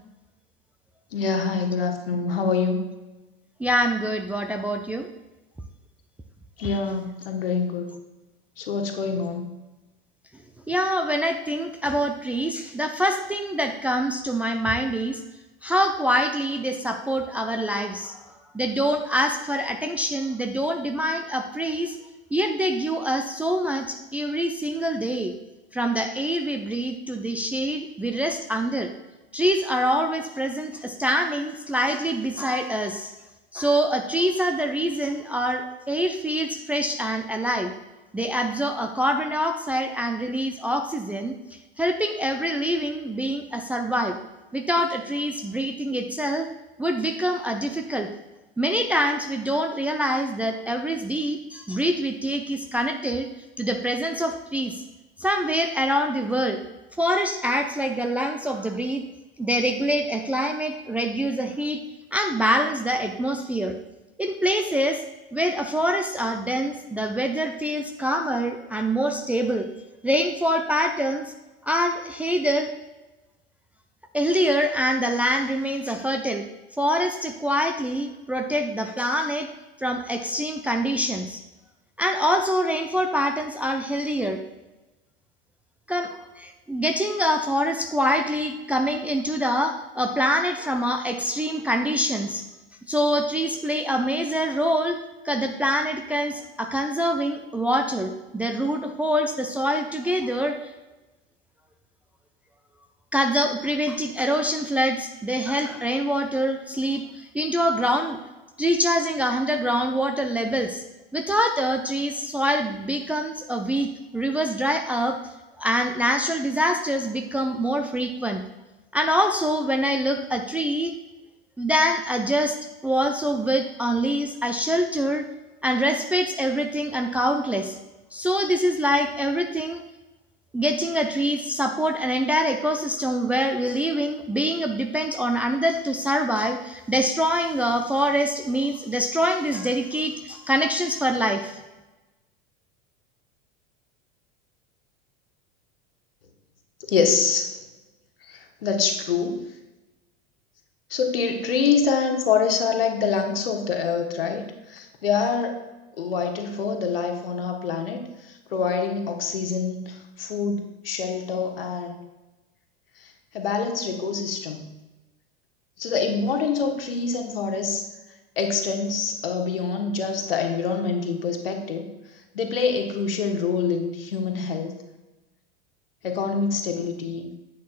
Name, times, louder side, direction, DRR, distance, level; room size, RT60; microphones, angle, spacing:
voice 1, 1.1-2.8 6.6-7.9 8.6-9.5 146.9-147.5 148.2-149.4 150.9-155.6 156.0-162.0 163.0-164.7 165.8-167.8 168.4-171.9 172.3-174.7 176.0-177.3, left 5 dB, 70° left, 5 dB, 1.2 m, -25 dB
voice 2, 3.6-5.1 10.7-15.2 15.6-18.3 18.5-22.0 22.3-25.3 25.7-28.9 29.3-33.1 33.5-37.7 38.1-44.2 44.5-46.5 46.8-48.1 48.6-53.3 53.6-54.8 55.2-56.6 57.0-59.0 59.4-61.8 62.1-63.8 64.2-65.0 65.3-69.7 70.0-71.3 71.6-72.7 74.1-76.4 76.8-79.5 79.8-81.4 82.0-84.4 85.9-92.4 92.9-95.0 95.2-100.6 103.1-108.2 108.6-110.8 111.1-115.2 115.6-118.4 118.9-120.9 121.6-122.6 122.8-125.3 125.6-127.8 128.1-129.8 130.5-141.6, equal, 5° right, 3 dB, 0.4 m, -25 dB
9.9 x 8.4 x 2.3 m, 1.1 s
figure-of-eight pair, 85°, 31 cm